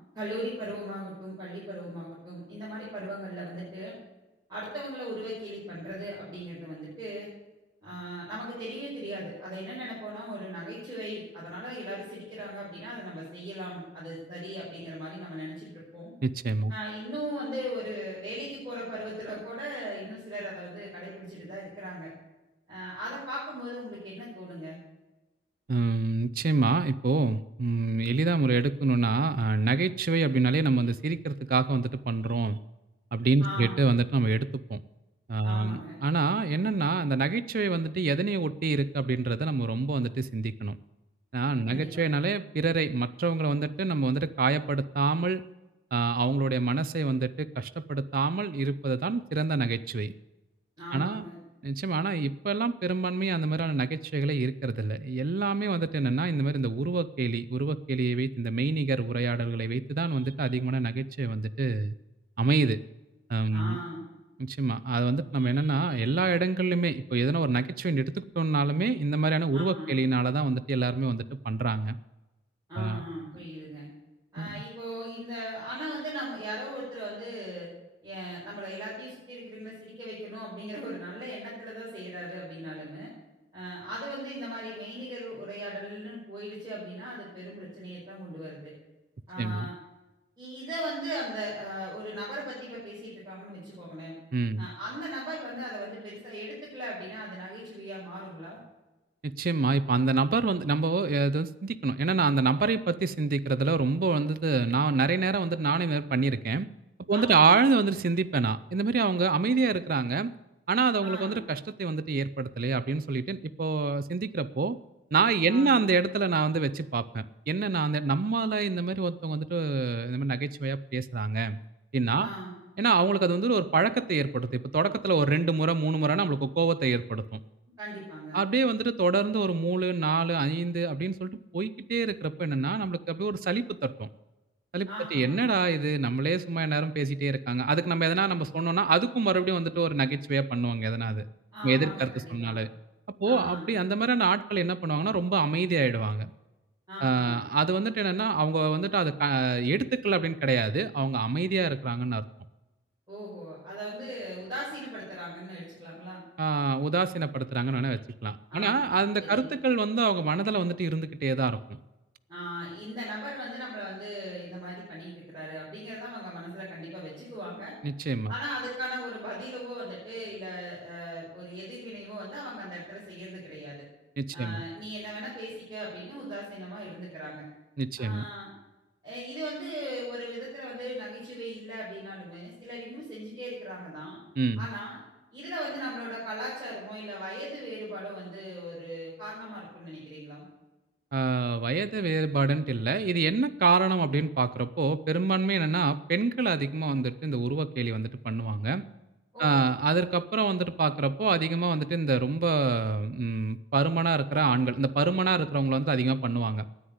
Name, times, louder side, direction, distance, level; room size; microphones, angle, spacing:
voice 1, 0.1-4.0 4.5-7.3 7.8-15.7 15.9-16.1 16.7-22.1 22.7-24.8 33.4-33.9 35.4-36.0 41.7-42.2 50.8-51.4 63.5-64.0 69.5-70.0 72.7-73.9 74.3-77.7 78.0-83.1 83.5-88.7 89.3-89.8 90.4-94.1 94.6-98.6 107.1-107.6 111.0-111.4 115.5-115.8 122.1-122.6 127.8-128.4 134.9-135.5 141.5-142.6 143.2-143.7 146.9-147.4 153.1-156.2 158.5-159.5 162.3-167.8 168.3-173.8 174.3-177.5 178.0-178.5 179.0-184.2 184.6-185.0 185.3-190.5 199.3-199.7, equal, 20° right, 5.2 m, -38 dB
voice 2, 16.2-16.7 25.7-32.6 33.1-34.8 35.3-40.8 41.3-45.4 45.9-50.1 50.9-51.3 51.6-61.9 62.4-62.8 63.3-63.8 64.4-72.0 72.8-73.0 74.4-74.6 89.4-89.7 94.3-94.7 99.2-106.7 107.1-110.3 110.7-114.8 115.1-121.6 121.9-122.3 122.8-127.4 128.3-134.1 134.7-141.2 141.6-142.7 143.2-146.3 147.0-152.2 156.4-161.8 167.8-168.3 174.2-174.6 177.8-178.2 184.4-184.7 191.1-198.8 199.4-206.7, right 4 dB, 50° right, 0.5 m, -26 dB
9.7 x 9.5 x 8.0 m
head